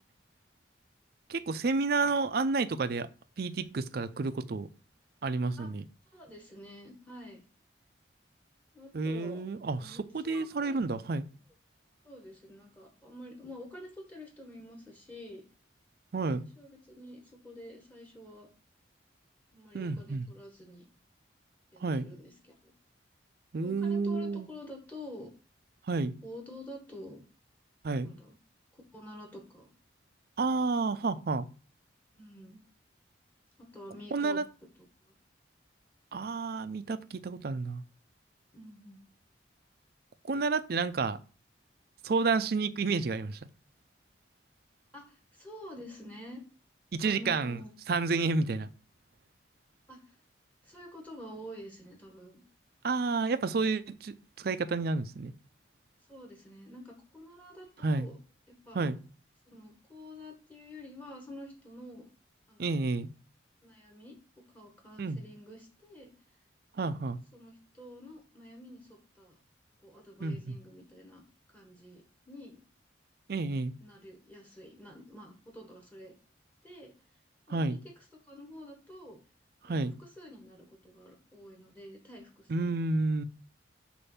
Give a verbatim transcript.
結構セミナーの案内とかで ピーティックス から来ることありますあ、ね。そうですね。はい。あえと、ー、あ、そこでされるんだ。はい。そうですね。なんか、あんまり、まあ、お金取ってる人もいますし、はい。私は別にそこで最初はあんまりおうん、うん。金取らずにやっはい。うてるんですけど、ーお金取るとん。ころだと、はい。王道だと、はい。なんだろう、ココナラとか、ああ、はは。うん。あとはミートアッここなら、プとか、ああ、ミートアップ聞いたことあるな。うんうん。ここならってなんか、相談しに行くイメージがありました。あ、そうですね。1あ時間のさんぜんえんみたいな。あ、そういうことが多いですね、多分。ああ、やっぱそういうち使い方になるんですね。そうですね。なんかここならだはい。と、やっぱ、はい。その講座っていうよりは、その人の、あえの、え、ええ、悩みをカカウンセうん。リングして、あはあ、はの、そあ。の人の悩みに沿った、こう、アドうん、うん。バイジングみたいな感じにええ、ええ、なりやすい。な、まあ、ほとんどがそれで、あの、はい。ピーティーエックス とかの方だと、あの、はい。複数になることが多いので、対複うー数。ん。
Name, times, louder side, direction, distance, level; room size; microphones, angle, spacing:
voice 1, 1.3-3.1 3.4-4.7 5.2-5.8 8.9-11.3 16.1-16.4 19.7-20.3 21.8-22.1 23.5-24.5 25.9-26.1 27.8-28.1 30.4-31.5 34.1-34.4 36.1-37.8 40.2-41.2 42.0-43.4 46.9-47.6 47.9-48.7 52.8-55.3 57.8-58.1 58.7-59.0 62.6-63.1 65.0-65.2 66.8-67.2 70.2-70.6 73.3-73.7 77.5-77.8 79.6-79.9 82.5-83.2, right 3 dB, 55° right, 0.4 m, -30 dB
voice 2, 6.1-7.4 8.7-9.4 9.8-10.8 12.0-15.4 16.5-18.5 19.5-20.9 21.7-22.7 23.6-25.3 26.2-27.2 28.0-28.4 28.7-29.7 32.1-32.6 33.6-34.4 35.0-35.2 38.5-39.0 44.9-46.4 47.0-47.7 49.9-50.2 50.6-52.4 56.1-58.2 58.5-58.9 59.5-62.1 62.5-62.7 63.6-66.1 67.3-69.4 69.8-71.2 71.5-72.6 73.8-76.1 76.6-76.9 77.5-77.8 78.3-79.2 79.6-82.8, equal, 10° left, 1.3 m, -48 dB
6.6 x 2.6 x 5.6 m
head